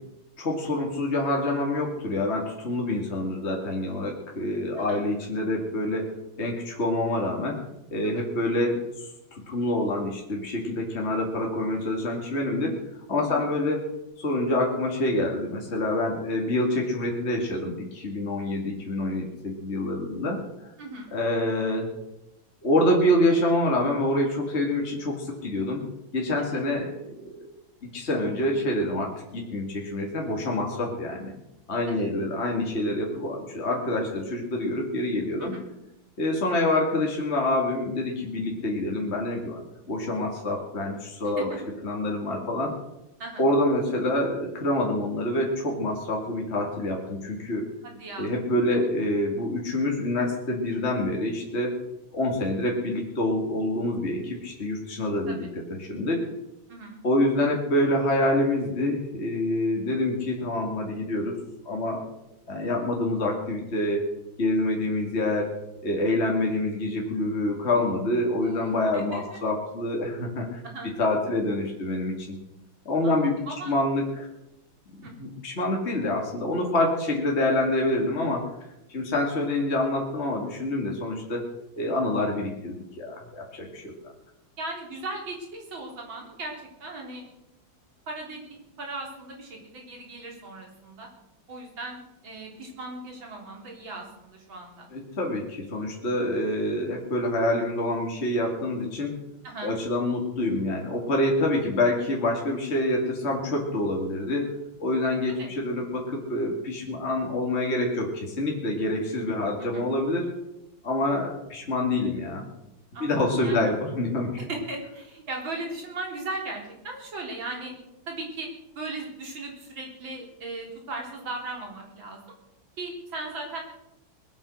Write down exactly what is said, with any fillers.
Çok sorunsuz bir harcamam yoktur ya. Ben tutumlu bir insanımdır zaten genel olarak. Eee, aile içinde de hep böyle en küçük olmama rağmen, eee, hep böyle s tutumlu olan, işte, bir şekilde kenara para koymaya çalışan kişi benimdir. Ama sen böyle sorunca aklıma şey geldi. Mesela ben, eee, bir yıl Çek Cumhuriyeti'nde yaşadım iki bin on yedi iki bin on sekiz yıllarında. Hı hı. Eee, orada bir yıl yaşamama rağmen ve orayı çok sevdiğim için çok sık gidiyordum. Geçen sene iki sene önce şey dedim, "Artık gitmeyeyim Çek Cumhuriyeti'ne." Boşa masraf yani. Aynı Evet. yerlere, aynı şeyleri yapıp şu arkadaşları, çocukları görüp geri Hı geliyordum. hı. Eee, sonra ev arkadaşımla abim dedi ki, "Birlikte gidelim." Ben dedim ki, "Bak, boşa masraf, ben şu sıralar başka planlarım var." falan. Hı hı. Orada mesela kıramadım onları ve çok masraflı bir tatil yaptım. Çünkü, Hadi eee, ya. hep böyle, eee, bu üçümüz üniversite birden beri, işte, on senedir hep birlikte ol olduğumuz bir ekip. İşte, yurt dışına da Tabii. birlikte taşındık. Hı hı. O yüzden hep böyle hayalimizdi. Eee, dedim ki tamam hadi gidiyoruz ama yani yapmadığımız aktivite, gezmediğimiz yer, eee, eğlenmediğimiz gece kulübü kalmadı. O yüzden bayağı masraflı Hı hı. bir tatile dönüştü benim için. Ondan bir Anladım ama pişmanlık, Hı hı. pişmanlık değil de aslında onu farklı şekilde değerlendirebilirdim ama şimdi sen söyleyince anlattım ama düşündüm de sonuçta, eee, anılar biriktirdik ya. Yapacak bir şey yok artık. Yani güzel geçtiyse o zaman gerçekten, hani, para dedik para aslında bir şekilde geri gelir sonrasında. O yüzden, eee, pişmanlık yaşamaman da iyi aslında şu anda. E, tabii ki. Sonuçta, eee, hep böyle hayalimde olan bir şeyi yaptığımız için Hı o hı. açıdan mutluyum yani. O parayı tabii ki belki başka bir şeye yatırsam çöp de olabilirdi. O yüzden Tabii. geçmişe dönüp bakıp, eee, pişman olmaya gerek yok. Kesinlikle gereksiz bir Hı harcama hı. olabilir ama pişman değilim ya. Bir daha Anladım olsa bir daha yani. yaparım diyormuşum. Ya, böyle düşünmen güzel gerçekten. Şöyle, yani, tabii ki böyle düşünüp sürekli, eee, tutarsız davranmamak lazım ki sen zaten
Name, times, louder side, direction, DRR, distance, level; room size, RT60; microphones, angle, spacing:
voice 1, 0.4-6.1 6.4-7.6 7.9-12.8 13.1-13.8 14.2-20.4 21.1-21.9 22.6-25.8 26.1-27.4 27.9-31.3 31.7-35.5 36.2-39.6 39.9-41.5 41.8-42.7 43.4-47.7 48.2-51.7 52.1-55.4 55.8-56.2 57.0-61.4 61.6-62.0 62.5-64.1 64.4-65.5 65.8-70.6 71.0-72.4 72.9-73.4 73.7-74.3 75.2-78.4 78.9-81.4 81.8-83.9 94.9-99.1 99.6-104.5 104.8-110.3 110.8-112.4 113.0-114.3, left 1 dB, 35° left, -1 dB, 2.5 m, -26 dB
voice 2, 20.8-21.1 26.4-26.6 31.9-32.0 35.4-35.6 41.4-41.6 43.2-43.4 47.8-48.3 55.3-55.4 56.7-57.0 68.4-69.2 70.6-70.9 73.0-73.7 75.0-75.1 84.6-87.3 88.1-88.4 88.8-91.1 91.5-94.9 99.4-99.7 105.4-105.5 109.6-109.8 112.9-113.6 114.5-117.8 118.1-118.5 118.8-122.2 122.8-123.6, right 2 dB, 80° right, 1 dB, 4.1 m, -37 dB
21.0 x 9.2 x 6.4 m, 0.88 s
omnidirectional pair, 2.1 m